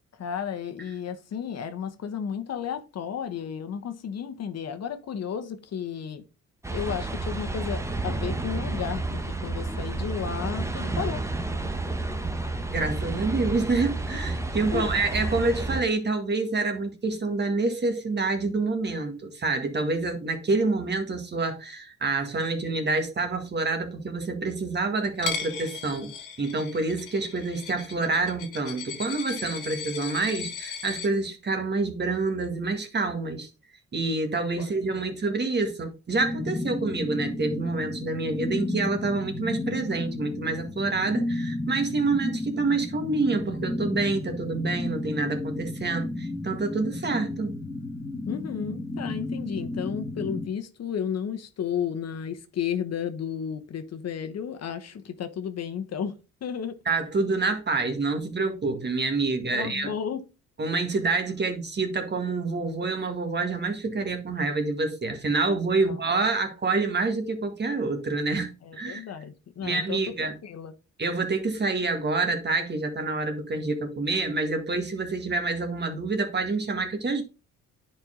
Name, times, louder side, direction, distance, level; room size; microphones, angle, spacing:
voice 1, 0.2-6.2 6.7-11.2 14.7-14.9 34.6-34.7 48.3-56.1 56.4-56.8 59.5-60.2 65.7-66.0 68.6-70.7, left 8 dB, 55° left, 1.1 m, -33 dB
sound 1, 6.6-15.8, right 2 dB, 10° right, 1.0 m, -30 dB
voice 2, 12.7-26.1 26.4-33.5 33.9-47.5 56.9-59.9 60.6-69.1 69.6-70.3 71.0-77.2, right 3 dB, 35° right, 1.8 m, -27 dB
Coin (dropping), 25.2-31.1, left 6 dB, 90° left, 1.8 m, -37 dB
sound 2, 36.2-50.5, left 2 dB, 10° left, 1.7 m, -33 dB
10.0 x 4.4 x 3.8 m
cardioid pair, 90°, 30 cm